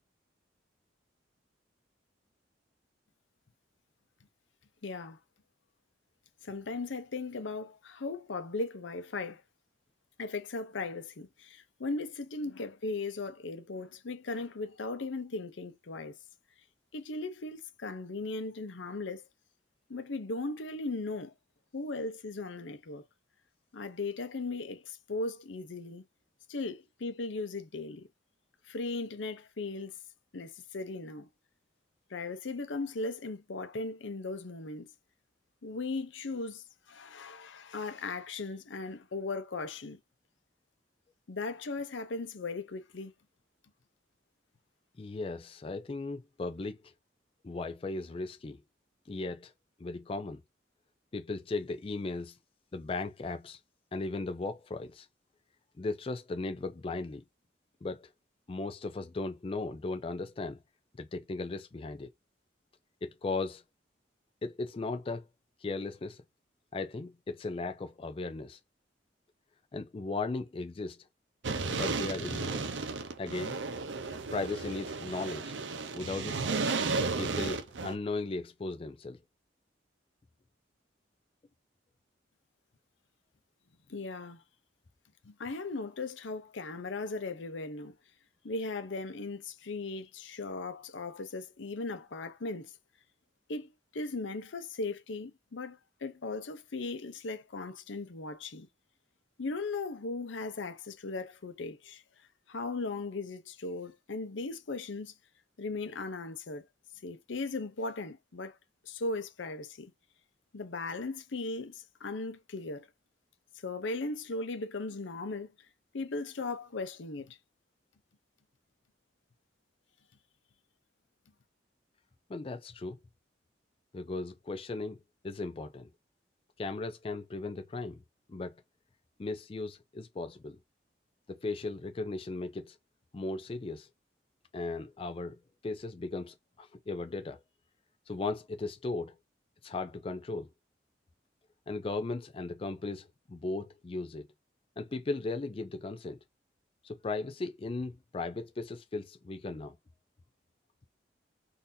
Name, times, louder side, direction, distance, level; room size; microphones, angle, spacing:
voice 1, 4.8-5.2 6.4-9.4 10.2-16.2 16.9-19.2 19.9-21.3 21.7-23.1 23.7-26.0 26.5-28.1 28.7-30.0 30.3-31.3 32.1-34.9 35.6-40.0 41.3-43.1 83.9-84.4 85.2-87.9 88.4-92.7 93.5-98.7 99.4-102.0 102.5-105.1 105.6-106.7 107.0-108.6 108.8-109.9 110.5-112.9 113.6-115.5 115.9-117.4, left 3 dB, 85° left, 0.7 m, -37 dB
voice 2, 45.0-46.9 47.4-48.6 49.1-49.5 49.8-50.4 51.1-52.4 52.7-53.6 53.9-55.1 55.8-57.2 57.8-58.1 58.5-60.6 61.0-62.1 63.0-63.6 64.4-65.2 65.6-66.2 66.7-68.6 69.7-71.0 71.7-72.6 73.2-73.6 74.3-75.5 75.9-76.4 77.2-79.2 122.3-123.0 123.9-125.0 125.2-125.9 126.6-128.0 128.3-128.6 129.2-130.6 131.3-132.8 133.1-133.9 134.5-137.4 138.1-139.1 139.6-140.5 141.7-144.3 144.8-146.2 146.8-149.7, left 3 dB, 30° left, 0.3 m, -37 dB
sound 1, 71.4-78.0, right 4 dB, 80° right, 0.6 m, -34 dB
3.9 x 2.7 x 2.6 m
head